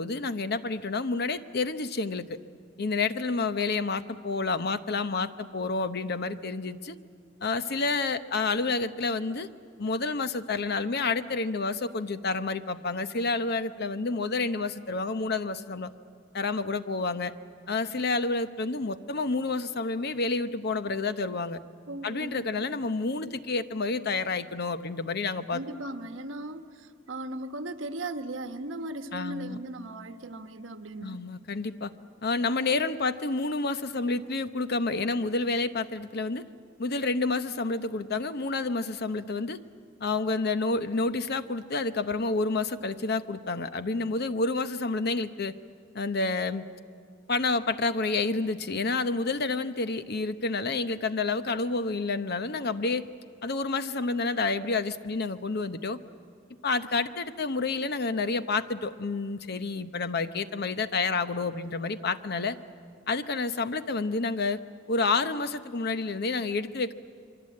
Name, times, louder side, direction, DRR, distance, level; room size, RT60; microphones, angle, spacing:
voice 1, 0.0-2.4 2.8-6.9 7.4-9.5 9.8-15.9 16.3-17.3 17.7-21.6 22.0-25.6 29.1-29.6 31.0-31.9 32.2-36.4 36.8-39.6 40.0-45.5 45.9-46.7 47.3-53.1 53.4-56.0 56.6-62.6 63.1-64.6 64.9-66.9, left 3 dB, 55° left, 11 dB, 0.9 m, -29 dB
voice 2, 21.9-22.7 25.5-31.2, right 2 dB, 85° right, 8 dB, 1.2 m, -38 dB
27.5 x 23.5 x 8.5 m, 2.2 s
head